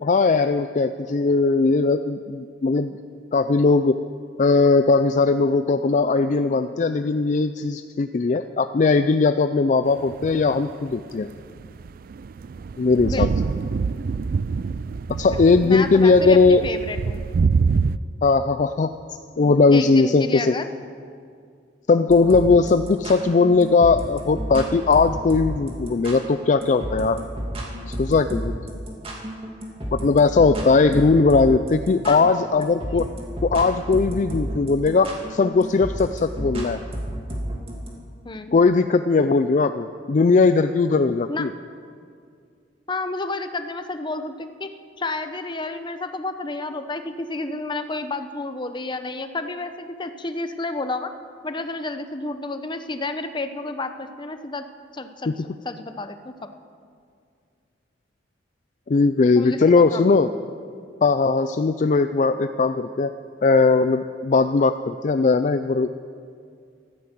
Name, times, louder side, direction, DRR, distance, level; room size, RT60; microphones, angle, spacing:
voice 1, 0.0-3.0 3.3-4.0 4.4-11.3 12.8-13.3 15.2-16.7 18.2-18.9 19.4-20.6 21.9-27.2 27.9-28.5 29.9-33.1 33.4-36.8 38.5-41.5 55.3-55.4 58.9-60.3 61.0-63.1 63.4-65.9, left 4 dB, 45° left, 10 dB, 0.4 m, -19 dB
sound 1, 10.1-10.6 11.5-18.0, right 5 dB, 50° right, 0.3 m, -25 dB
voice 2, 15.3-17.2 19.4-20.7 32.0-32.4 32.8-33.1 38.2-38.6 41.3-41.4 42.9-44.7 45.0-51.1 51.4-54.7 54.9-56.5 59.4-60.5, left 2 dB, 25° left, 9 dB, 0.8 m, -31 dB
sound 2, 22.1-37.9, right 1 dB, 30° right, 2.6 m, -31 dB
17.0 x 14.0 x 6.0 m, 2.2 s
head